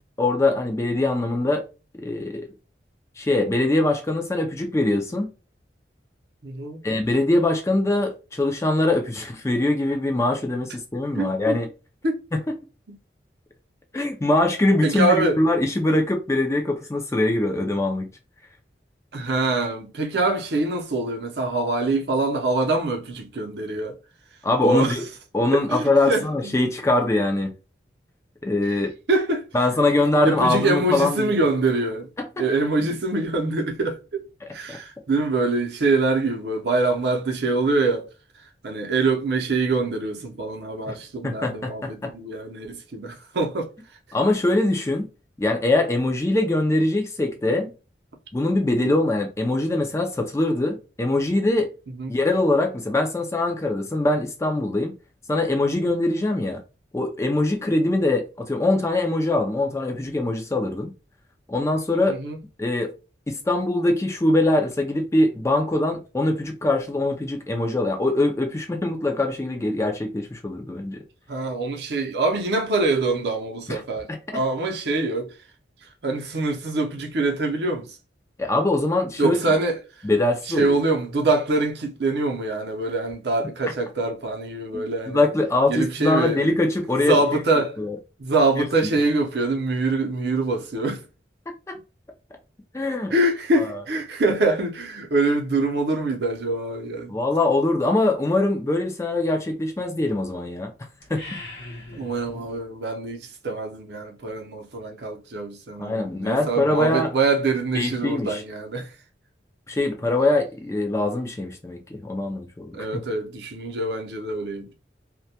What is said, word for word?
Orada hani belediye anlamında e, şey belediye başkanına sen öpücük veriyorsun. Hı hı. E, belediye başkanı da çalışanlara öpücük veriyor gibi bir maaş ödeme sistemi mi var? Yani maaş günü Peki bütün abi, memurlar işi bırakıp belediye kapısına sıraya giriyor ödeme almak için. ha, peki abi şey nasıl oluyor? Mesela havaleyi falan da havadan mı öpücük gönderiyor? Abi O onun onun affedersin ama şeyi çıkardı yani. E, ben sana gönderdim öpücük aldın mı falan emojisi mi diye. gönderiyor? E, emojisi mi gönderiyor? Değil mi böyle şeyler gibi, böyle bayramlarda şey oluyor ya, hani el öpme şeyi gönderiyorsun falan, abi açtım nerede muhabbetim bu yani eskiden. Ama şöyle düşün. Yani eğer emojiyle göndereceksek de bunun bir bedeli olmayan. Yani emoji de mesela satılırdı. Emojiyi de Hı hı. yerel olarak mesela ben sana sen Ankara'dasın ben İstanbul'dayım. Sana emoji göndereceğim ya. O emoji kredimi de atıyorum on tane emoji aldım. on tane öpücük emojisi alırdım. Ondan Hı sonra hı. e, İstanbul'daki şubeler mesela gidip bir bankodan on öpücük karşılığı on öpücük emoji alıyor. Yani o ö- öpüşme mutlaka bir şekilde ge- gerçekleşmiş olurdu bence. Ha, onu şey abi, yine paraya döndü ama bu sefer. Ama şey yok. Hani sınırsız öpücük üretebiliyor musun? E abi o zaman şöyle Yoksa hani bedelsiz şey olur. oluyor mu? Dudakların kilitleniyor mu yani, böyle hani dar, kaçak darphane gibi, böyle hani Dudaklı altı gelip üst şey dudağına mi, delik açıp oraya text zabıta atıyorlar. zabıta Hepsini. şeyi yapıyor değil mi? Mühür, mühür basıyor. Aa. Yani öyle bir durum olur muydu acaba yani? Vallahi olurdu ama umarım böyle bir senaryo gerçekleşmez diyelim o zaman ya. Umarım abi, ben de hiç istemezdim yani paranın ortadan kalkacağı bir senaryo. Aynen. Neyse Meğer abi, para muhabbet bayağı baya derinleşir buradan keyifliymiş. yani. Şey para bayağı e, lazım bir şeymiş demek ki. Onu anlamış olduk. Evet evet, düşününce bence de öyleyim.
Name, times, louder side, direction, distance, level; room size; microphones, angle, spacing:
voice 1, 0.2-1.6 2.0-2.5 3.2-5.3 6.8-11.7 13.9-18.1 24.4-25.0 25.3-27.5 28.4-28.9 29.5-31.3 32.2-32.4 34.4-34.8 40.9-41.0 41.2-42.1 44.1-45.1 45.4-47.7 48.3-51.7 52.1-54.9 55.3-56.6 56.9-60.9 61.5-62.2 62.6-62.9 63.3-71.0 73.7-73.8 78.4-79.4 80.0-80.7 84.7-87.2 87.8-88.0 88.6-88.7 91.7-91.8 92.7-93.1 93.6-93.7 97.1-100.7 101.1-101.2 105.8-107.1 107.7-108.4 109.7-112.8, left 2 dB, 15° left, 0.3 m, -23 dB
voice 2, 6.4-6.8 11.1-11.6 12.0-12.2 12.9-13.0 14.8-15.4 19.1-24.0 24.6-25.0 25.7-26.5 29.1-29.5 30.2-32.1 32.4-34.0 34.5-38.0 38.6-43.7 48.7-49.0 52.0-52.1 62.1-62.4 71.3-75.3 76.0-77.9 79.2-79.8 80.5-85.2 85.7-86.5 87.0-87.7 88.2-91.0 93.1-97.1 101.9-108.9 112.7-114.7, right 2 dB, 70° right, 0.6 m, -24 dB
sound 1, 101.0-102.6, left 2 dB, 75° left, 0.7 m, -40 dB
2.2 x 2.1 x 2.7 m
head